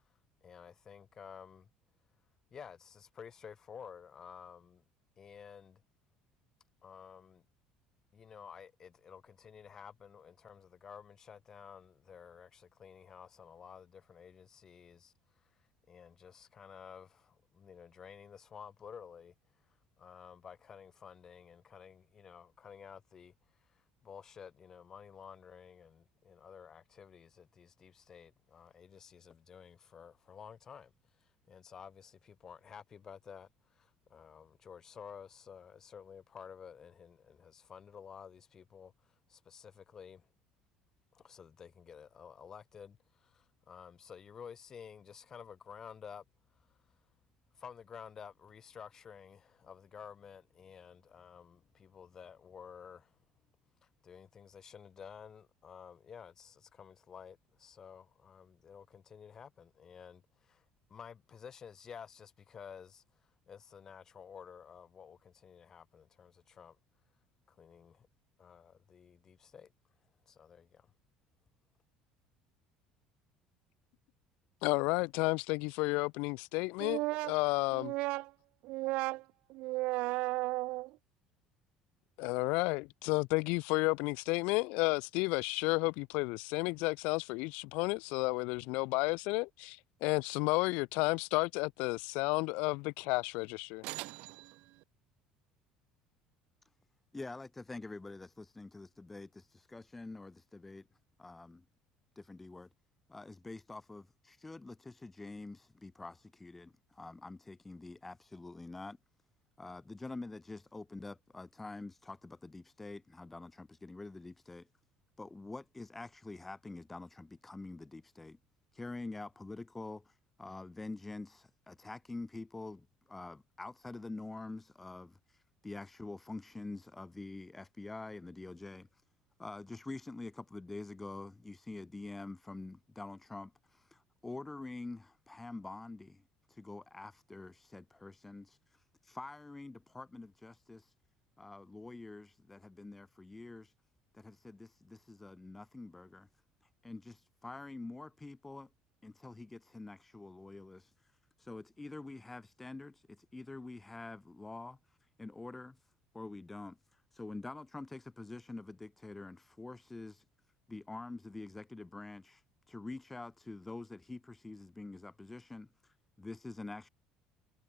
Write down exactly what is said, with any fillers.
And I think, um, yeah, it's it's pretty straightforward. Um, and um, you know, I it it'll continue to happen in terms of the government shutdown. They're actually cleaning house on a lot of the different agencies, and just kind of, you know, draining the swamp literally um, by cutting funding and cutting, you know, cutting out the bullshit, you know, money laundering and, and other activities that these deep state uh, agencies have been doing for, for a long time. And so obviously people aren't happy about that. Um, George Soros uh, is certainly a part of it, and, and has funded a lot of these people specifically so that they can get uh, elected. Um, so you're really seeing just kind of a ground up, from the ground up restructuring of the government, and um, people that were doing things they shouldn't have done. Um, yeah, it's it's coming to light. So um, it'll continue to happen. And my position is yes, just because it's the natural order of what will continue to happen in terms of Trump cleaning uh, the deep state. So there you go. All right, Times, thank you for your opening statement. Um, all right, so thank you for your opening statement. Uh, Steve, I sure hope you play the same exact sounds for each opponent, so that way there's no bias in it. And Samoa, your time starts at the sound of the cash register. Yeah, I'd like to thank everybody that's listening to this debate, this discussion, or this debate, um, different D word, uh, is based off of, should Letitia James be prosecuted? Um, I'm taking the absolutely not. Uh, the gentleman that just opened up uh, Times talked about the deep state and how Donald Trump is getting rid of the deep state. But what is actually happening is Donald Trump becoming the deep state, carrying out political uh, vengeance, attacking people uh, outside of the norms of the actual functions of the F B I and the D O J. Uh, just recently, a couple of days ago, you see a D M from Donald Trump ordering Pam Bondi to go after said persons, firing Department of Justice uh, lawyers that have been there for years that have said this this is a nothing burger, and just firing more people until he gets an actual loyalist. So it's either we have standards, it's either we have law and order, or we don't. So when Donald Trump takes a position of a dictator and forces the arms of the executive branch to reach out to those that he perceives as being his opposition, this is an action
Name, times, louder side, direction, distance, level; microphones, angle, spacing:
voice 1, 0.4-1.7 2.5-4.8 5.2-5.8 6.8-7.4 8.1-15.1 15.9-19.3 20.0-23.3 23.8-30.9 31.5-38.9 39.3-40.3 41.1-46.2 47.6-53.2 53.8-60.6 60.9-63.0 63.5-66.8 67.5-68.1 68.4-69.7 70.3-70.9, left 7 dB, 25° left, 1.7 m, -52 dB
voice 2, 74.6-77.0 77.3-77.9 82.2-93.8, left 27 dB, 75° left, 0.4 m, -32 dB
voice 3, 76.8-77.4 77.7-78.3 78.6-81.0 93.8-94.8, right 21 dB, 65° right, 0.4 m, -35 dB
voice 4, 97.1-100.9 101.2-101.6 102.2-102.7 103.1-109.0 109.6-114.7 115.2-118.4 118.7-129.0 129.4-136.2 136.5-140.9 141.4-143.7 144.1-146.3 146.8-148.7 149.0-150.9 151.4-154.8 155.2-155.8 156.1-160.2 160.7-162.4 162.7-166.9, left 3 dB, 10° left, 0.5 m, -46 dB
cardioid pair, 160°, 2 cm